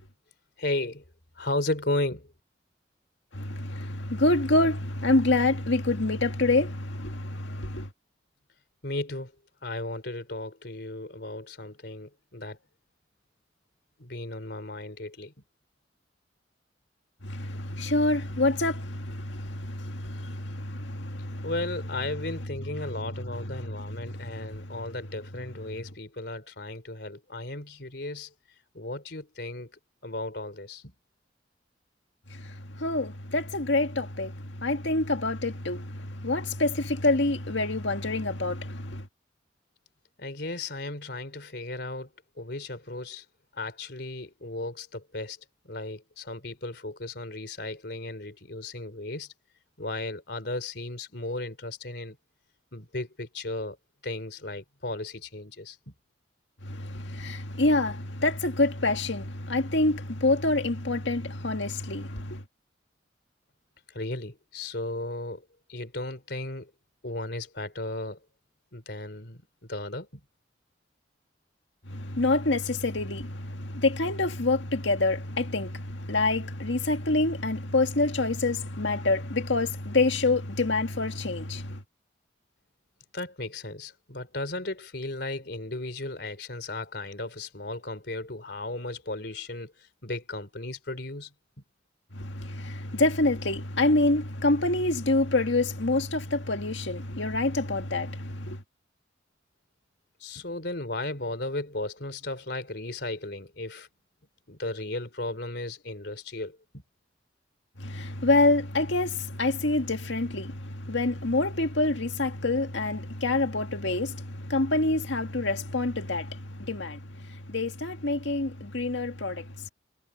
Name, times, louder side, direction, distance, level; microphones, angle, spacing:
voice 1, 0.6-1.0 1.4-2.3 8.8-9.3 9.6-12.6 14.0-15.3 21.4-28.3 28.7-30.9 40.2-42.1 42.4-43.2 43.5-45.4 45.6-49.3 49.8-52.2 52.7-53.8 54.0-55.9 63.9-65.4 65.7-66.7 67.0-68.2 68.7-70.2 83.1-89.7 90.0-91.3 100.2-103.9 104.5-106.8, left 2 dB, 60° left, 3.6 m, -35 dB
voice 2, 3.3-7.9 17.2-21.5 23.4-24.7 32.3-39.1 56.6-62.4 71.9-81.8 92.1-98.6 107.8-119.7, left 2 dB, 80° left, 1.9 m, -27 dB
head